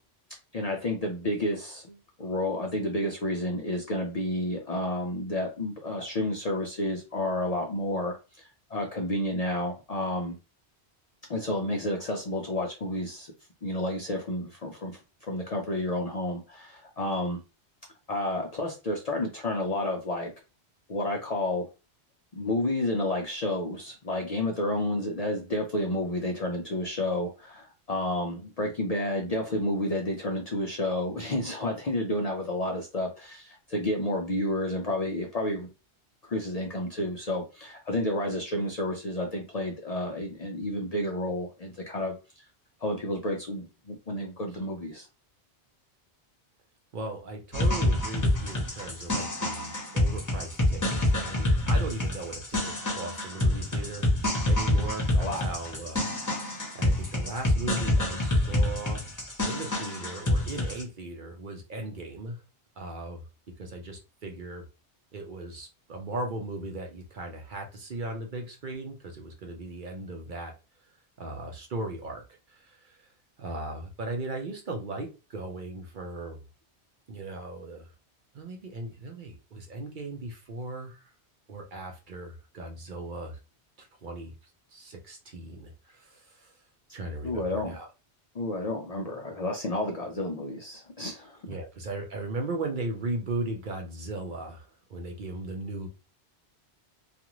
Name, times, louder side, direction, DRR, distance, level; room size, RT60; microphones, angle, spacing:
voice 1, 0.5-10.3 11.3-13.3 13.6-14.9 15.2-17.4 18.1-20.3 20.9-21.6 22.4-35.7 36.2-42.1 42.8-45.1 55.2-55.5 87.2-87.8 88.3-91.5, left 1 dB, 50° left, 0 dB, 0.5 m, -30 dB
voice 2, 46.9-59.1 59.4-62.4 62.8-63.2 63.6-64.6 65.1-70.5 71.2-72.2 72.5-73.1 73.4-76.4 77.1-77.9 78.3-81.1 81.5-83.4 83.8-84.3 84.7-86.5 86.9-87.9 91.5-95.9, right 2 dB, 55° right, 2 dB, 0.7 m, -37 dB
sound 1, 47.5-60.8, left 1 dB, 20° left, 0.8 m, -27 dB
2.4 x 2.4 x 2.9 m, 0.29 s
omnidirectional pair, 1.1 m